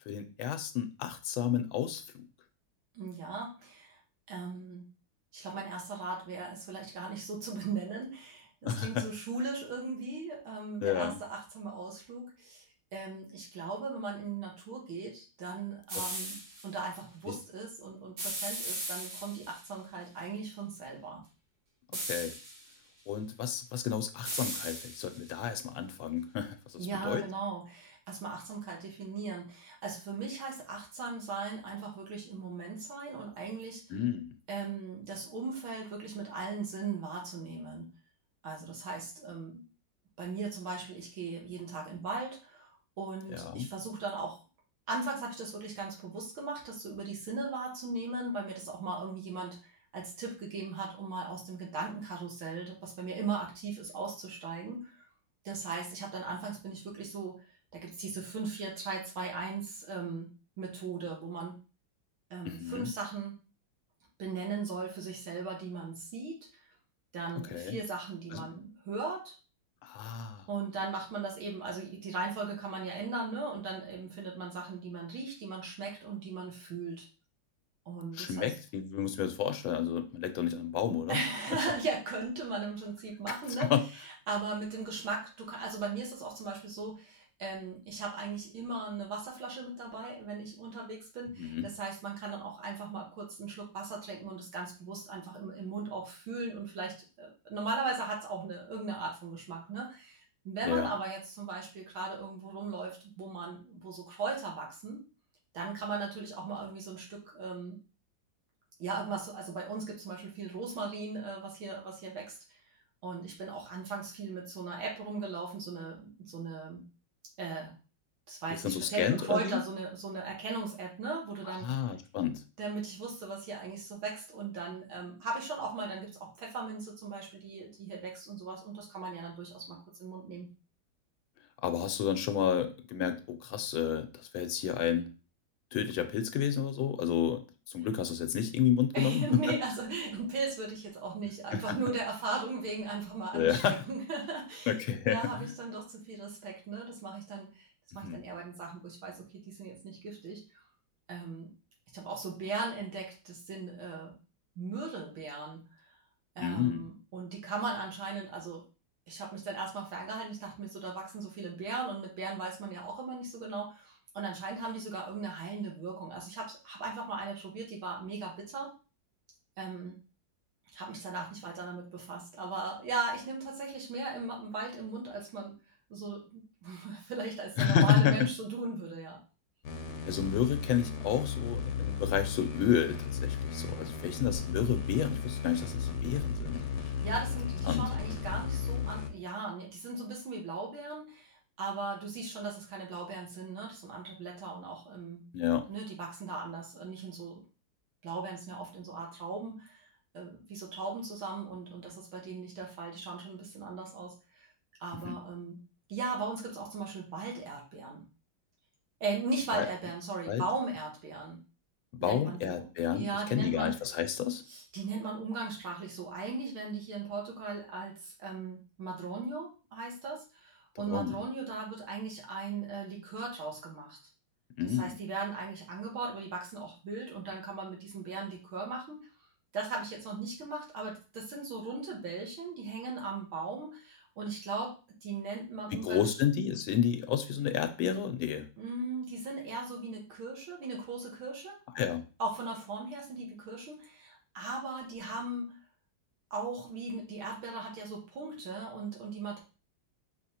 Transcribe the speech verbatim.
für den ersten achtsamen Ausflug? Hm, ja, ähm, ich glaube, mein erster Rat wäre, es vielleicht gar nicht so zu benennen. Das klingt so schulisch irgendwie, ähm, der Ja, erste achtsame Ausflug. Ähm, ich glaube, wenn man in die Natur geht, dann ähm, und da einfach bewusst i ist und und präsent ist, dann kommt die Achtsamkeit eigentlich von selber. okay. Und was was genau ist Achtsamkeit? Vielleicht sollten wir da erst mal anfangen, was das Ja, bedeutet. genau. Erstmal Achtsamkeit definieren. Also für mich heißt achtsam sein einfach wirklich im Moment sein und eigentlich Mhm. ähm, das Umfeld wirklich mit allen Sinnen wahrzunehmen. Also das heißt, ähm, bei mir zum Beispiel, ich gehe jeden Tag in den Wald und Ja, ich versuche dann auch, anfangs habe ich das wirklich ganz bewusst gemacht, das so über die Sinne wahrzunehmen, weil mir das auch mal irgendwie jemand als Tipp gegeben hat, um mal aus dem Gedankenkarussell, was bei mir immer aktiv ist, auszusteigen. Das heißt, ich habe dann anfangs bin ich wirklich so, da gibt es diese fünf vier drei zwei eins ähm, Methode, wo man ähm, fünf mhm. Sachen benennen soll für sich selber, die man sieht, dann Okay. vier Sachen, die Also man hört ah, und dann macht man das eben, also die Reihenfolge kann man ja ändern, ne? Und dann eben findet man Sachen, die man riecht, die man schmeckt und die man fühlt. Und das heißt, schmeckt? Wie wie muss ich mir das vorstellen? Also, man leckt doch nicht an 'nem Baum, oder? ja, könnte man im Prinzip machen, ne? Aber mit dem Geschmack, du ka also bei mir ist es auch zum Beispiel so, ähm, ich habe eigentlich immer eine Wasserflasche mit dabei, wenn ich unterwegs bin. Mhm. Das heißt, man kann dann auch einfach mal kurz einen Schluck Wasser trinken und es ganz bewusst einfach im im Mund auch fühlen und vielleicht äh, normalerweise hat es auch 'ne irgend 'ne Art von Geschmack, ne? Wenn man Ja, aber jetzt zum Beispiel gerade irgendwo rumläuft, wo man wo so Kräuter wachsen, dann kann man natürlich auch mal irgendwie so ein Stück, ähm ja, irgendwas so, also bei uns gibt es zum Beispiel viel Rosmarin, äh, was hier was hier wächst. Und ich bin auch anfangs viel mit so einer App rumgelaufen, so eine so eine äh, das war die jetzt dann nicht so speziell für scannt oder Kräuter, wie? so eine so eine Erkennungs-App, ne, wo du dann, Ah, spannend. damit ich wusste, was hier eigentlich so wächst. Und dann ähm, habe ich schon auch mal, dann gibt es auch Pfefferminze zum Beispiel, die die hier wächst und sowas. Und das kann man ja dann durchaus mal kurz in den Mund nehmen. Aber hast du dann schon mal gemerkt: „Oh krass, äh, das wäre jetzt hier ein tödlicher Pilz gewesen“ oder so? Also, zum Glück hast du's jetzt nicht irgendwie in den Mund genommen? Ne, also 'n Pilz würde ich jetzt auch nicht, einfach nur der Erfahrung wegen einfach mal Ja, anschmecken. Da okay. habe ich dann doch zu viel Respekt, ne? Das mache ich dann das mache ich dann Mhm. eher bei den Sachen, wo ich weiß, okay, die sind jetzt nicht giftig. Ähm, ich habe auch so Beeren entdeckt, das sind äh, Myrrhebeeren. Mhm. Ähm, und die kann man anscheinend, also ich habe mich dann erstmal ferngehalten. Ich dachte mir so, da wachsen so viele Beeren und mit Beeren weiß man ja auch immer nicht so genau. Und anscheinend haben die sogar irgendeine heilende Wirkung. Also ich habe hab einfach mal eine probiert, die war mega bitter. Ähm, ich habe mich danach nicht weiter damit befasst. Aber ja, ich nehme tatsächlich mehr im, im Wald im Mund, als man so vielleicht als der normale Mensch so tun würde, ja. Also, Möhre kenne ich auch so im Bereich so Öl tatsächlich so. Also, vielleicht sind das Myrrhebeeren. Ich wusste gar nicht, dass das Beeren sind. Ja, das sind, die schauen Interessant. eigentlich gar nicht so an. Ja, ne, die sind so ein bisschen wie Blaubeeren, aber du siehst schon, dass es keine Blaubeeren sind, ne? Das sind andere Blätter und auch, ähm, Ja. ne, die wachsen da anders, äh, nicht in so, Blaubeeren sind ja oft in so Art Trauben, äh, wie so Trauben zusammen, und und das ist bei denen nicht der Fall. Die schauen schon ein bisschen anders aus. Aber, Mhm. ähm, ja, bei uns gibt es auch zum Beispiel Walderdbeeren. Äh, nicht Wal Walderdbeeren, sorry, Wald Baumerdbeeren nennt man die. Baumerdbeeren? Ich Ja, die kenne die nennt gar nicht. man Was heißt das? Die nennt man umgangssprachlich so. Eigentlich werden die hier in Portugal als ähm, Madronio, heißt das. Und Braun. Madronio, da wird eigentlich ein äh, Likör draus gemacht. Das heißt, Mhm. die werden eigentlich angebaut, aber die wachsen auch wild und dann kann man mit diesen Beeren Likör machen. Das habe ich jetzt noch nicht gemacht, aber das sind so runde Bällchen, die hängen am Baum und ich glaube, die nennt man Wie groß umgangs sind die? Sehen die aus wie so 'ne Erdbeere? Ne. hm, die sind eher so wie eine Kirsche, wie eine große Kirsche. Ah ja. Auch von der Form her sind die wie Kirschen, aber die haben auch, wie die Erdbeere hat ja so Punkte, und und die Mat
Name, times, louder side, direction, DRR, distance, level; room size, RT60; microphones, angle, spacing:
voice 1, 0.1-2.0 8.6-9.1 10.8-11.2 15.9-16.1 17.3-17.4 21.9-22.3 23.1-27.3 33.9-34.3 43.3-43.7 62.4-62.9 67.5-67.8 68.3-68.4 69.8-70.4 78.1-81.2 83.3-83.8 91.4-91.7 100.6-100.9 118.5-119.6 121.5-122.4 131.6-135.1 135.7-139.6 141.5-141.8 143.3-143.8 144.7-145.5 148.0-148.2 156.4-156.9 177.6-178.2 180.1-186.6 187.7-187.9 195.3-195.7 205.0-205.1 209.5-209.7 210.3-210.4 212.0-214.4 220.8-221.1 224.6-224.9 235.7-238.5 241.8-242.0, left 9 dB, 85° left, 9 dB, 1.4 m, -31 dB
voice 2, 2.9-4.0 4.3-4.9 5.3-12.7 12.9-16.4 16.6-21.2 26.8-33.8 34.5-37.9 38.4-39.6 40.2-44.4 44.9-54.9 55.5-57.4 57.7-61.6 62.3-63.3 64.2-66.5 67.1-69.3 70.5-77.1 77.9-78.5 81.1-83.7 84.3-105.0 105.5-107.8 108.8-112.4 113.0-116.9 117.4-117.8 118.3-121.9 122.6-130.5 138.9-144.8 145.1-147.7 147.9-150.4 151.1-151.5 151.9-154.1 154.6-155.6 156.4-158.6 159.1-168.7 169.6-170.0 170.7-175.5 175.9-179.2 186.8-195.3 195.7-197.4 198.0-199.9 200.1-204.5 204.8-205.6 205.9-208.0 209.0-211.4 212.0-212.7 212.9-213.7 214.5-224.0 224.6-229.0 229.5-234.8 235.0-236.2 238.6-241.6 242.2-245.6 246.3-249.4, right 4 dB, 90° right, -1 dB, 2.2 m, -38 dB
sound 1, 15.9-16.7 18.2-19.6 21.9-22.7 24.3-25.3, right 1 dB, 65° right, 2.1 m, -37 dB
sound 2, 179.6-189.1, left 7 dB, 65° left, 1.2 m, -35 dB
5.2 x 3.3 x 2.8 m, 0.32 s
omnidirectional pair, 2.2 m